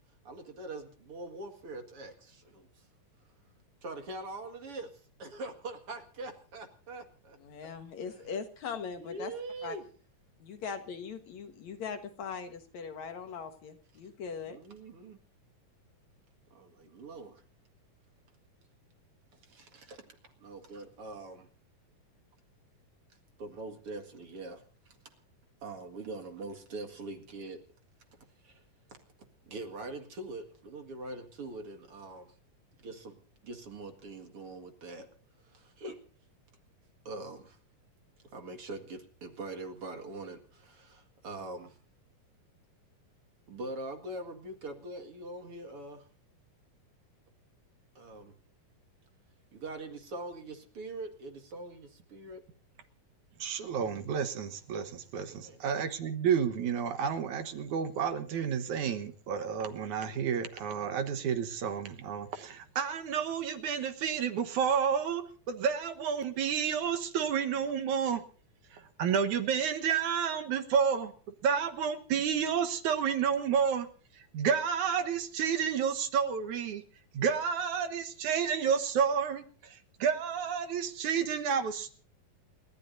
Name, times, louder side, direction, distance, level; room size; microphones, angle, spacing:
voice 1, 0.2-2.9 3.8-7.4 9.0-9.8 14.4-15.2 16.5-17.4 19.4-21.5 23.1-25.0 25.6-27.6 28.4-28.6 29.4-32.3 32.8-33.1 33.4-35.1 35.4-36.0 37.0-37.6 38.3-41.8 43.5-46.1 48.0-48.3 49.5-52.4 55.3-55.6, right 2 dB, 45° right, 2.5 m, -43 dB
voice 2, 7.4-9.3 9.6-9.8 10.4-14.6, left 6 dB, 60° left, 2.5 m, -40 dB
voice 3, 53.4-68.2 68.7-71.1 71.4-73.9 74.3-76.8 77.1-81.9, right 7 dB, 65° right, 2.5 m, -30 dB
29.5 x 13.5 x 2.7 m
omnidirectional pair, 3.9 m